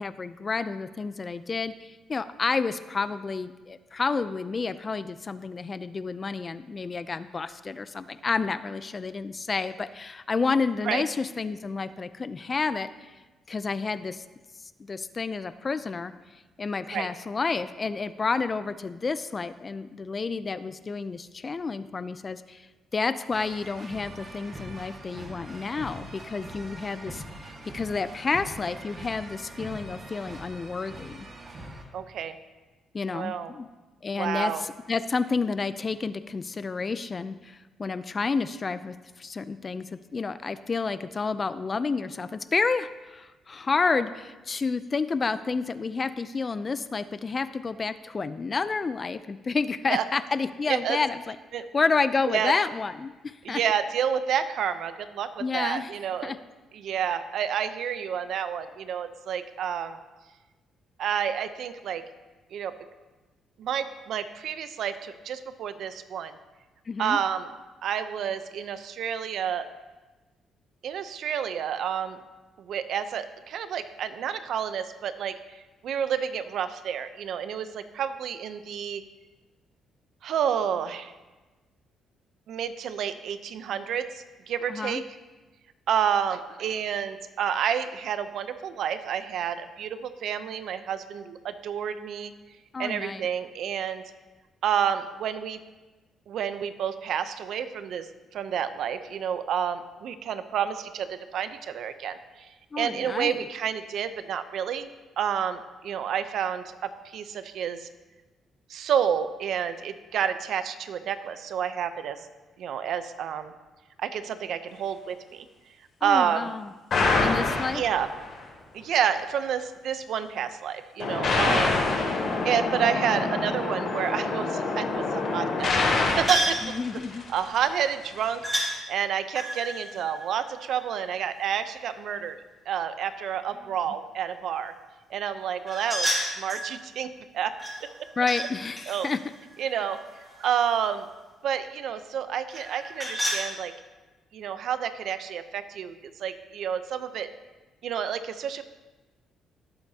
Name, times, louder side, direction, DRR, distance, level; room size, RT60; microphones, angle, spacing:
voice 1, 0.0-12.9 13.5-14.2 14.9-16.1 16.6-22.7 22.9-31.2 32.9-33.7 34.0-51.4 51.7-53.6 55.4-55.9 56.2-56.4 66.9-67.2 84.7-85.0 92.7-93.3 102.7-103.4 116.0-116.7 117.2-117.8 121.5-121.7 126.6-127.3 138.2-139.2, left 4 dB, 35° left, 13 dB, 0.5 m, -30 dB
sound 1, 23.3-31.8, right 1 dB, 35° right, 1.8 m, -42 dB
voice 2, 31.9-32.4 33.1-33.5 34.2-34.6 49.9-50.0 50.7-51.0 51.5-51.6 52.3-52.5 53.4-56.3 56.7-60.0 61.0-62.0 62.5-62.7 63.6-66.4 67.0-67.5 67.8-69.7 70.8-72.2 72.6-79.0 80.2-81.1 82.5-85.0 85.9-92.3 92.8-94.0 94.6-95.6 96.3-102.5 102.8-104.9 105.2-107.9 108.7-112.2 112.6-113.5 114.0-115.5 116.0-116.5 117.7-118.1 118.7-121.7 122.4-126.6 127.3-128.4 128.9-132.4 132.7-134.7 135.1-137.1 137.3-137.5 138.9-139.1 139.6-140.0 140.4-141.1 141.4-143.7 144.3-147.3 147.8-148.6, right 8 dB, 70° right, 11 dB, 0.7 m, -29 dB
sound 2, 116.9-118.3 121.0-127.5, left 3 dB, 60° left, 3.6 m, -26 dB
sound 3, 126.3-126.7 128.4-128.7 129.3-131.1 135.7-136.7 137.6-138.5 138.8-140.7 142.5-143.4, equal, ahead, 4.0 m, -31 dB
18.5 x 7.9 x 2.8 m, 1.2 s
cardioid pair, 90°, 0 cm